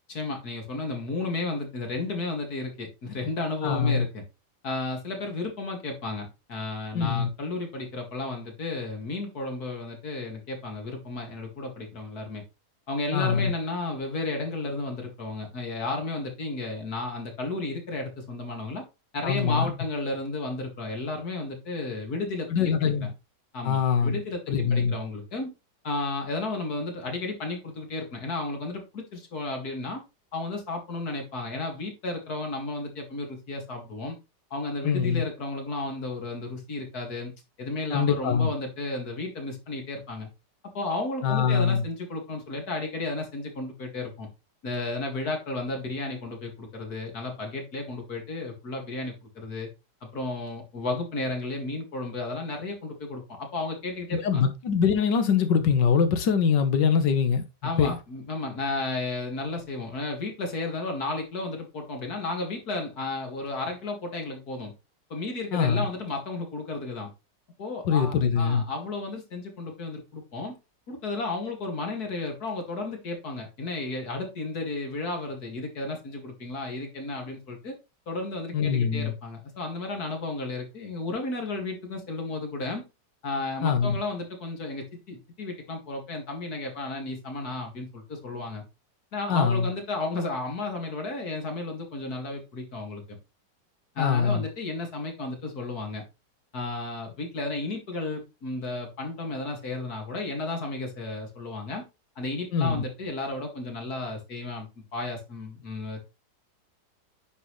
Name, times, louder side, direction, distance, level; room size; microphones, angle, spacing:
voice 1, 0.1-4.2 4.6-12.4 12.9-18.8 19.1-22.7 23.0-23.1 23.5-25.5 25.8-30.0 30.3-34.2 34.5-37.3 37.6-40.3 40.7-44.3 44.6-49.7 50.0-54.4 57.6-64.7 65.1-67.1 67.6-70.6 70.9-77.7 78.1-82.8 83.2-88.6 89.1-93.2 94.0-96.0 96.5-101.8 102.2-104.7 104.9-106.0, left 2 dB, 60° left, 2.6 m, -33 dB
voice 2, 3.6-4.1 6.9-7.3 13.1-13.5 19.2-19.7 22.5-23.1 23.6-24.2 24.5-25.0 34.8-35.2 37.9-38.5 41.2-41.8 54.1-57.4 57.8-58.0 65.5-65.8 67.9-68.7 78.5-79.1 83.6-84.0 89.3-89.7 94.0-94.4 102.5-102.8, left 6 dB, 80° left, 1.8 m, -23 dB
9.3 x 5.8 x 3.1 m
omnidirectional pair, 1.9 m